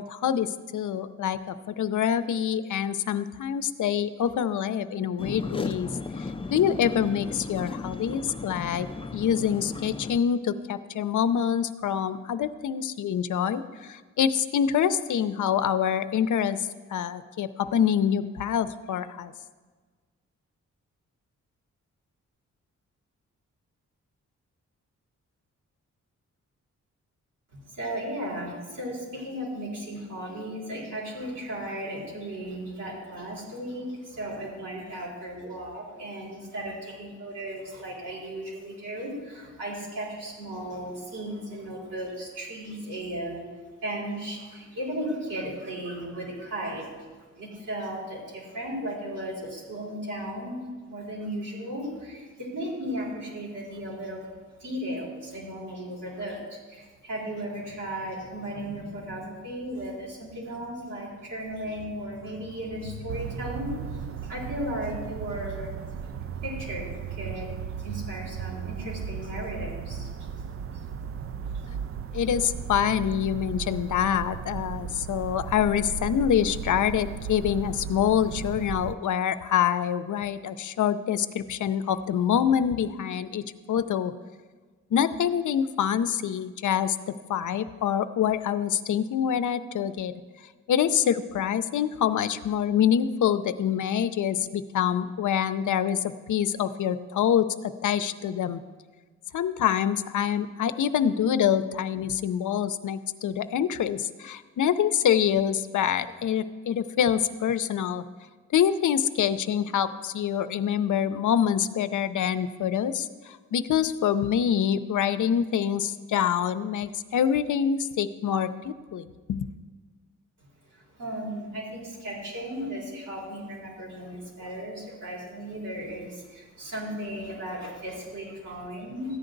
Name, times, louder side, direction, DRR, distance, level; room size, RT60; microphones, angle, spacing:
voice 1, 0.0-5.9 6.5-19.3 72.1-83.4 83.7-84.1 84.9-87.0 87.3-90.1 90.7-96.0 96.3-98.6 99.3-108.0 108.5-119.5, left 9 dB, 75° left, 11 dB, 0.6 m, -26 dB
sound 1, 5.2-10.2, left 3 dB, 20° left, 0.4 m, -35 dB
voice 2, 27.5-43.4 43.8-46.9 47.3-54.3 54.6-65.7 66.0-66.1 66.4-67.5 67.8-70.1 70.7-70.8 120.7-129.2, equal, 90° right, -5 dB, 4.3 m, -35 dB
sound 2, 63.1-78.9, right 7 dB, 50° right, 0.4 m, -36 dB
14.0 x 9.9 x 3.9 m, 1.4 s
cardioid pair, 90°, 30 cm